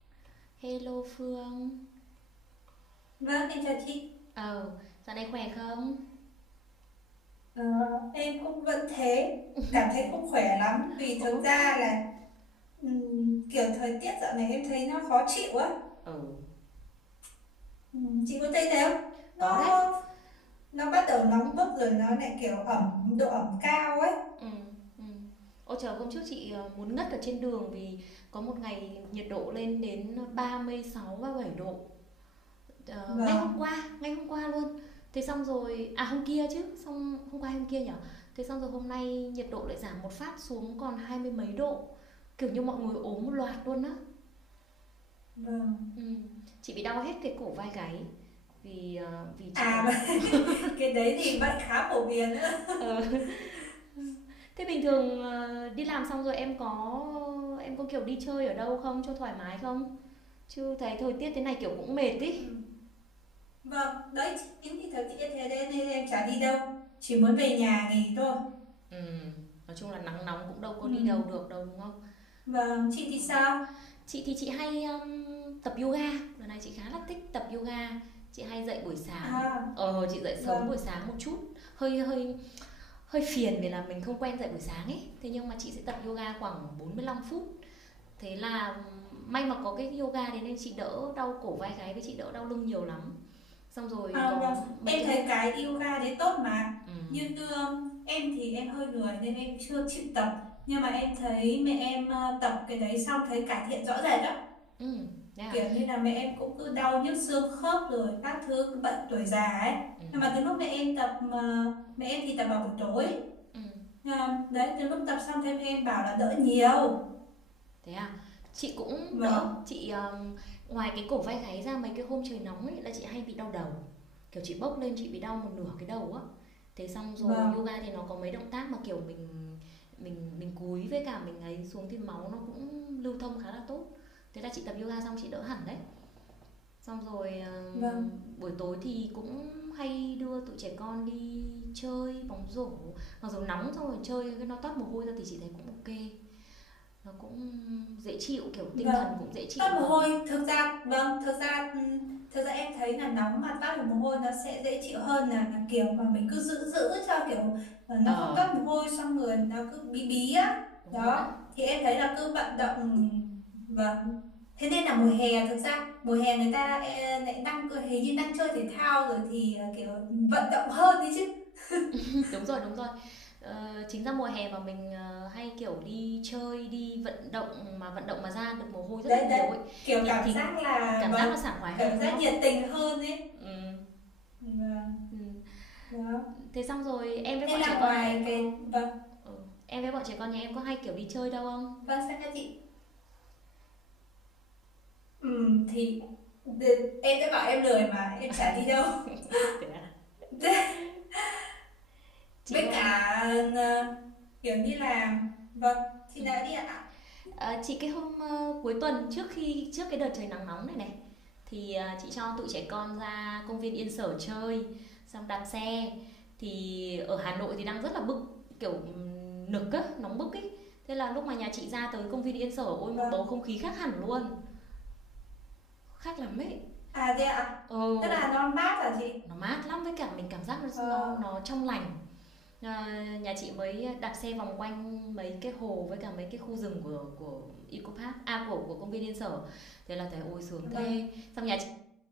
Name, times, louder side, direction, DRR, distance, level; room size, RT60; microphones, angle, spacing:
voice 1, 0.6-1.8 4.4-4.7 5.1-6.1 9.6-10.2 11.2-12.0 16.1-16.4 19.4-19.8 24.4-25.3 25.7-31.8 32.9-41.9 42.4-44.0 46.0-46.3 46.6-48.1 48.6-50.8 51.2-51.4 52.3-52.5 52.8-53.7 53.9-60.0 60.6-62.5 68.9-69.4 69.7-72.0 73.2-73.3 74.1-78.1 78.3-87.9 88.2-93.1 93.8-95.3 96.9-97.3 104.8-105.8 110.0-110.3 113.5-113.8 117.9-123.8 124.3-126.2 126.8-133.9 134.3-135.8 136.9-146.1 146.4-146.7 147.0-150.0 158.1-158.5 160.9-161.3 171.9-180.4 181.0-182.2 183.4-183.9 185.1-186.0 186.4-188.7 189.3-191.7 198.3-198.6 199.1-199.2 199.4-199.8 200.4-201.0 202.5-202.9 206.2-206.4 206.9-211.0 211.5-218.2 218.6-220.5 220.9-224.4 226.0-226.6 227.7-228.2 229.2-232.0 232.6-241.6, right 3 dB, 40° right, 1 dB, 1.9 m, -36 dB
voice 2, 3.2-4.0 7.6-9.3 9.7-12.0 12.8-15.8 17.9-19.0 19.4-19.9 20.7-24.2 33.1-33.6 45.4-45.9 49.5-50.4 50.8-52.8 62.4-62.6 63.6-66.6 67.0-68.4 70.8-71.2 72.5-73.6 79.2-79.7 80.4-80.7 94.1-94.6 94.9-96.7 97.1-100.3 100.7-104.4 105.5-109.8 110.1-111.7 112.0-113.2 114.0-116.9 119.1-119.5 127.2-127.6 137.7-138.0 148.7-149.1 149.6-152.0 152.3-160.6 160.9-161.2 161.6-163.4 163.7-164.1 164.6-171.3 171.6-171.9 179.1-179.5 179.8-181.3 181.8-183.2 184.4-185.0 185.9-186.3 187.5-188.9 191.9-192.5 195.2-196.0 196.4-199.5 200.3-200.8 201.1-201.6 202.5-203.9 204.4-205.2 205.5-205.8 206.1-206.8 222.9-223.2 226.9-227.5 228.0-229.1 230.8-231.2 240.6-241.0, left 2 dB, 90° left, -4 dB, 2.5 m, -29 dB
8.3 x 4.0 x 4.8 m, 0.71 s
hypercardioid pair, 65°, 0 cm